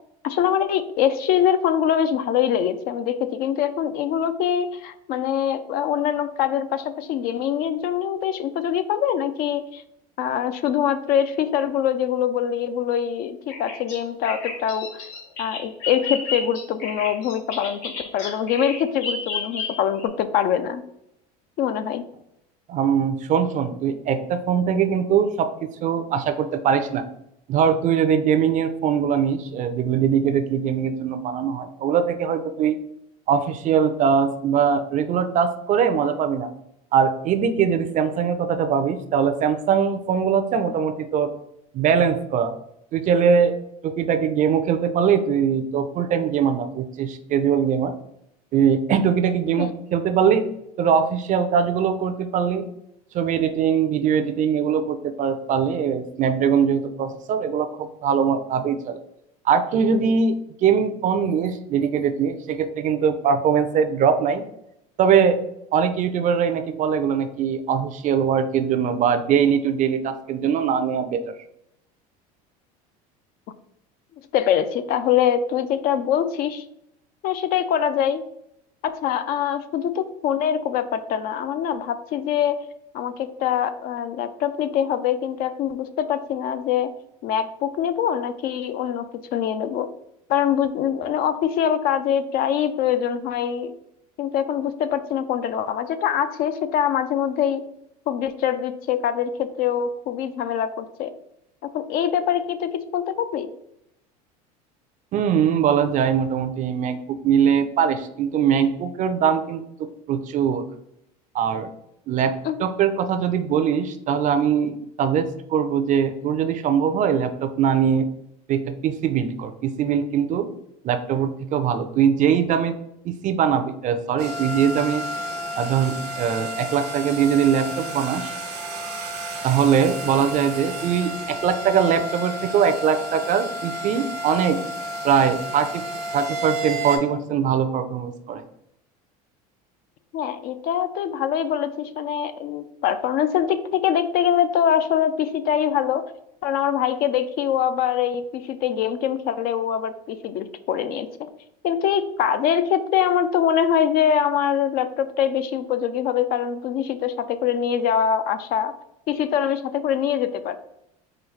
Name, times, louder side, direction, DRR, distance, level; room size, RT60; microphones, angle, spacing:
voice 1, 0.2-9.8 10.2-15.0 15.4-20.8 21.6-22.0 49.6-49.7 74.3-76.6 77.2-78.2 78.8-82.6 82.9-86.9 87.2-89.1 89.3-89.9 90.3-93.7 94.2-97.6 98.1-101.1 101.6-103.5 112.4-112.6 140.1-146.0 146.4-151.3 151.6-158.7 159.1-160.6, left 9 dB, 50° left, 11 dB, 0.4 m, -23 dB
Bird vocalization bird call bird song, 13.5-20.1, left 4 dB, 75° left, 1.2 m, -31 dB
voice 2, 22.7-27.0 27.5-32.8 33.3-36.5 36.9-41.3 41.7-42.5 42.9-43.5 43.8-47.9 48.5-50.5 50.8-52.6 53.1-59.0 59.4-60.3 60.6-64.4 65.0-65.4 65.7-71.2 105.1-110.6 111.3-111.7 112.1-112.3 112.6-118.1 118.5-120.5 120.8-122.7 123.0-125.0 125.6-128.3 129.4-134.6 135.0-135.8 136.1-138.4, right 7 dB, 40° right, 9 dB, 0.5 m, -21 dB
sound 1, 124.2-137.0, right 1 dB, 85° right, 1.1 m, -31 dB
4.9 x 2.3 x 3.2 m, 0.78 s
supercardioid pair, 100°, 20 cm